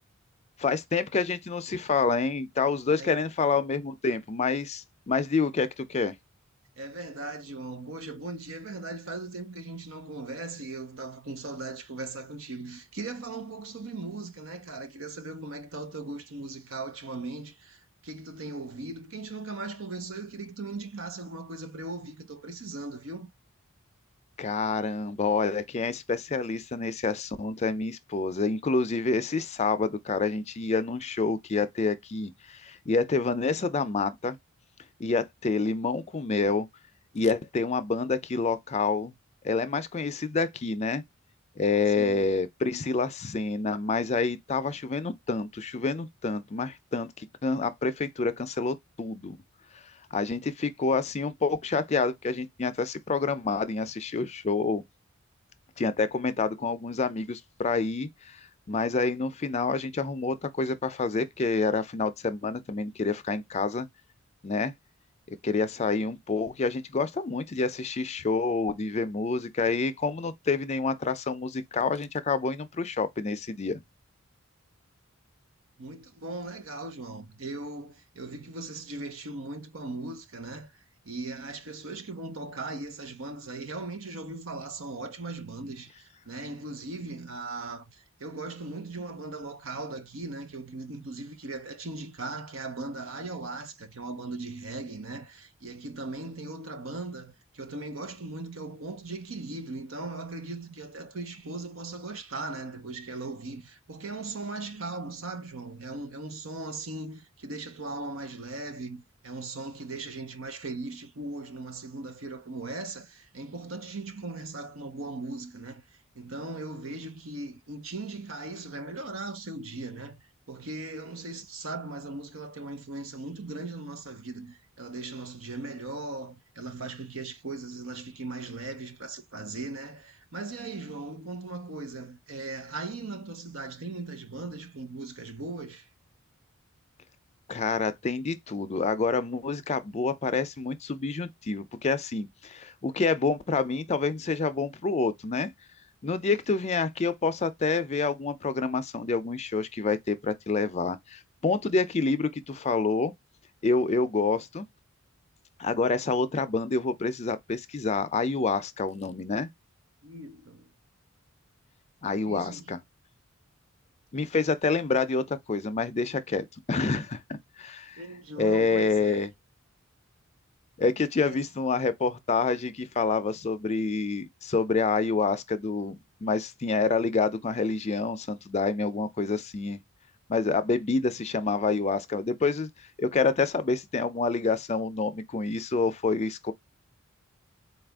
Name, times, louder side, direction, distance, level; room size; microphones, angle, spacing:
voice 1, 0.6-6.1 24.4-34.4 35.0-36.7 37.1-39.1 39.4-41.0 41.6-49.4 49.7-49.8 50.1-54.8 55.8-58.4 58.7-63.9 64.4-64.7 65.4-73.8 137.5-145.5 146.0-153.1 153.6-154.7 155.6-159.5 162.0-162.8 164.1-167.2 167.6-168.0 168.4-169.3 170.8-179.8 180.3-182.7 183.0-186.5, left 4 dB, 30° left, 0.4 m, -27 dB
voice 2, 6.8-23.3 42.0-42.3 75.8-135.9 160.0-160.7 162.3-162.8 168.0-169.2 171.2-171.4, right 3 dB, 80° right, 0.8 m, -38 dB
4.0 x 2.5 x 3.4 m
head